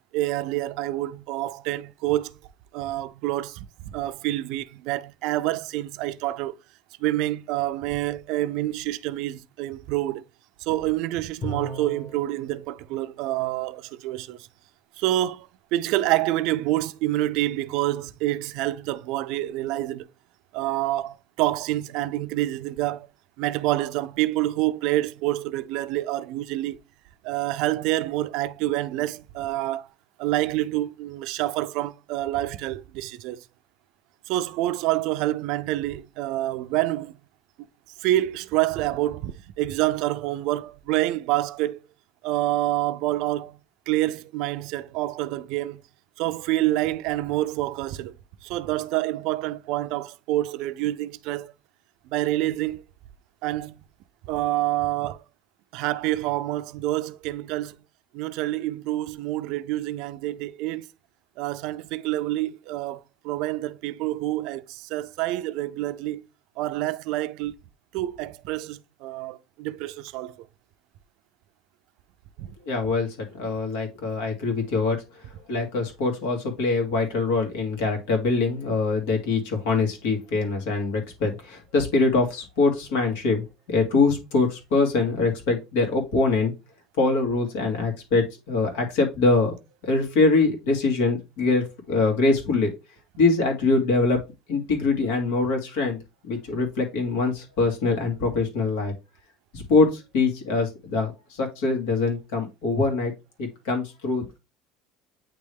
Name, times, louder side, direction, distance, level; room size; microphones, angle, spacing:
voice 1, 0.1-2.4 2.7-6.5 7.0-10.2 10.6-14.5 15.0-20.1 20.5-23.1 23.4-26.8 27.2-29.9 30.2-33.4 34.3-37.2 38.0-41.8 42.2-43.6 43.9-45.8 46.2-48.2 48.4-51.5 52.0-52.8 53.4-53.8 54.3-55.2 55.7-57.8 58.1-60.9 61.4-66.3 66.6-67.5 67.9-70.5 72.4-72.5, right 15 dB, 60° right, 0.4 m, -27 dB
Bowed string instrument, 11.4-12.3, equal, 35° left, 1.4 m, -34 dB
voice 2, 72.6-75.0 75.5-86.5 87.0-89.5 89.8-92.7 93.2-94.2 94.5-96.0 96.2-98.9 99.5-103.1 103.4-104.4, left 3 dB, 90° left, 2.3 m, -23 dB
8.8 x 3.2 x 3.4 m
cardioid pair, 165°, 0 cm